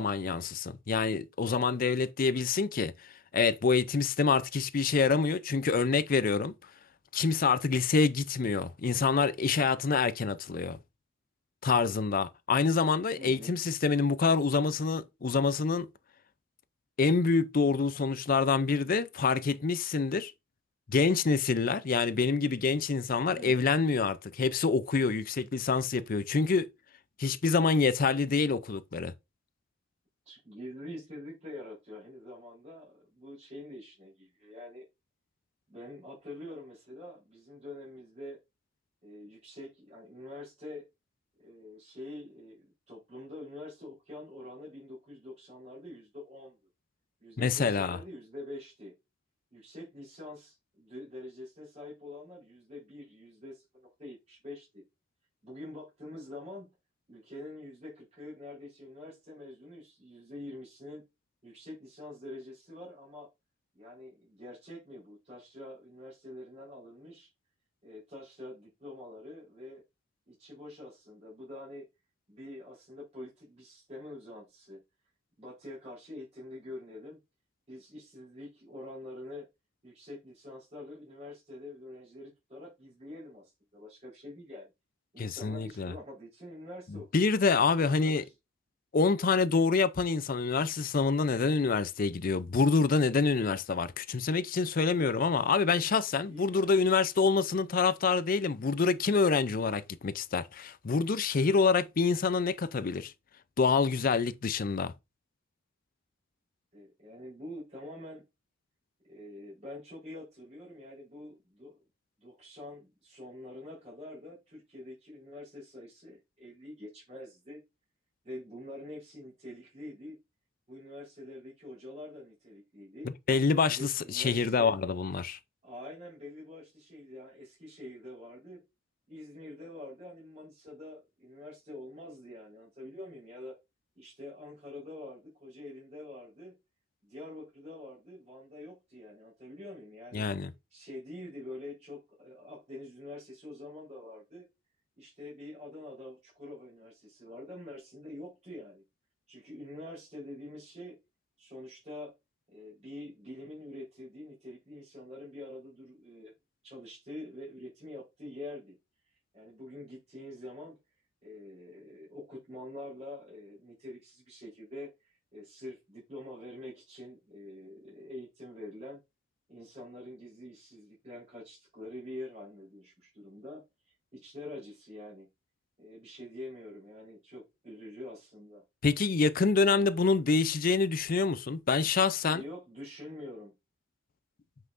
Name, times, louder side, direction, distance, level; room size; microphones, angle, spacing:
voice 1, 0.0-2.9 3.3-6.5 7.1-10.8 11.6-15.9 17.0-20.3 20.9-26.7 27.2-29.1 47.4-48.0 85.2-85.9 87.1-88.2 88.9-103.1 103.6-104.9 123.3-125.4 140.1-140.5 178.8-182.4, left 4 dB, 45° left, 0.5 m, -26 dB
voice 2, 13.2-13.5 23.3-23.6 30.3-34.8 35.7-38.4 39.0-40.9 41.4-46.6 47.2-48.9 49.5-54.8 55.4-56.7 57.1-61.0 61.4-63.3 63.7-67.3 67.8-69.8 70.3-71.9 72.3-74.8 75.4-77.2 77.7-79.5 79.8-84.7 85.1-87.3 87.8-88.3 95.8-95.9 96.2-96.8 106.7-108.2 109.1-111.8 112.2-117.6 118.2-120.2 120.7-123.1 123.6-124.7 125.6-128.6 129.1-133.6 133.9-136.5 137.0-140.3 140.7-144.4 145.0-148.8 149.3-151.0 151.4-152.1 152.5-156.3 156.6-158.7 159.3-160.8 161.2-169.0 169.5-173.6 174.1-175.3 175.8-178.6 179.7-179.9 182.3-183.5, left 1 dB, 35° right, 4.2 m, -46 dB
8.1 x 5.6 x 2.5 m
head